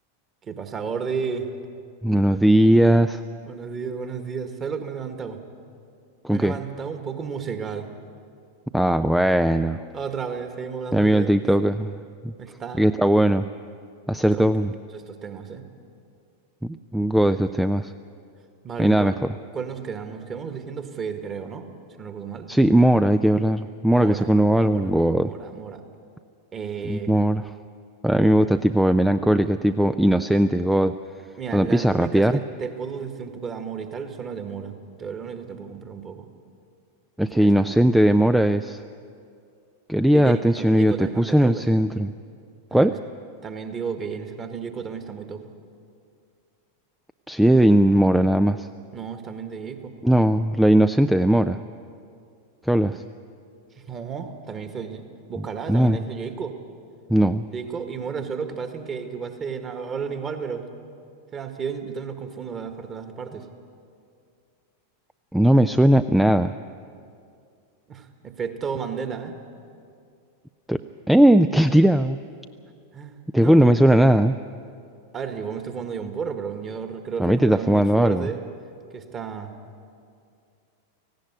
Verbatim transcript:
¿Qué pasa, Gordy? Buenos días. Buenos días, buenos días. ¿Sabes lo que me he levantado? Me ¿Con he qué? levantado un poco musical. Ah, bueno. Otra vez, seguimos Mi hablando amigo el de... TikTok. Es que Está... está bueno. Hacer Están todo un buenos estos temas, ¿eh? un go de estos temas. No hay Vale, nada ¿cuál, mejor. cuál nos quedamos? Quedamos diciendo Fade, creo, ¿no? Si no recuerdo mal. Sí, Mora, hay que hablar. Mora que Mora, sacó un nuevo álbum. Mora, God. Mora, Mora. Eh... Mora. Para mí me gusta tipo melancólica, tipo inocente, God. Mira, Cuando las empieza a únicas que rapear, te puedo decir un poco de amor y tal son las de Mora. Te lo único que te puedo comprar un poco. es que Esa. inocente de Mora es. Y Quería Jay- atención también y yo Jacob te también está puse muy en el top, ¿eh? centro. También, ¿Cuál? también digo que en esa canción Jacob también está muy top. Sí, es de Mora nada más. No, es también de Jacob. No, la inocente de Mora. ¿Qué hablas? No, también hizo. Búscala, también la No, hizo Jacob. no. Jacob y Mora solo que parecen que, que parecen, hablan igual, pero esta canción yo también los confundo las partes, las partes. No me suena nada. Efecto Mandela, ¿eh? Pero- ¿Eh? ¿Qué tirado? Te juro, No, no me suena nada. a ver, yo me estoy fumando ya un porro, pero yo creo A mí te recordar estás muy fumando fuerte algo. que está.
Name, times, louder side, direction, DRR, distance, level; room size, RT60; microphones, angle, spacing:
voice 1, 0.4-1.5 3.5-5.4 6.3-7.9 9.9-11.5 12.4-13.1 14.3-15.6 18.6-19.1 19.5-21.7 22.0-22.5 23.9-25.8 26.5-27.1 31.4-34.7 35.0-36.3 37.3-37.5 40.1-41.7 42.7-42.9 43.4-45.4 48.9-49.9 53.8-56.6 57.5-60.6 61.3-63.5 67.9-69.3 72.9-73.7 75.1-78.4 78.9-79.5, right 6 dB, 25° right, 7 dB, 1.8 m, -33 dB
voice 2, 2.0-3.2 6.2-6.5 8.7-9.8 10.9-11.9 12.2-12.3 12.8-13.5 14.1-14.7 16.6-17.9 18.8-19.1 22.5-25.3 26.8-27.4 28.0-30.9 31.5-32.4 37.2-38.8 39.9-42.1 42.7-42.9 47.3-48.7 50.0-51.6 52.6-53.0 55.7-56.0 57.1-57.4 65.3-66.5 70.7-70.8 71.1-72.2 73.3-74.4 77.2-78.3, right 1 dB, 5° right, 11 dB, 0.4 m, -18 dB
18.0 x 16.0 x 9.6 m, 2.4 s
figure-of-eight pair, 90°, 0 cm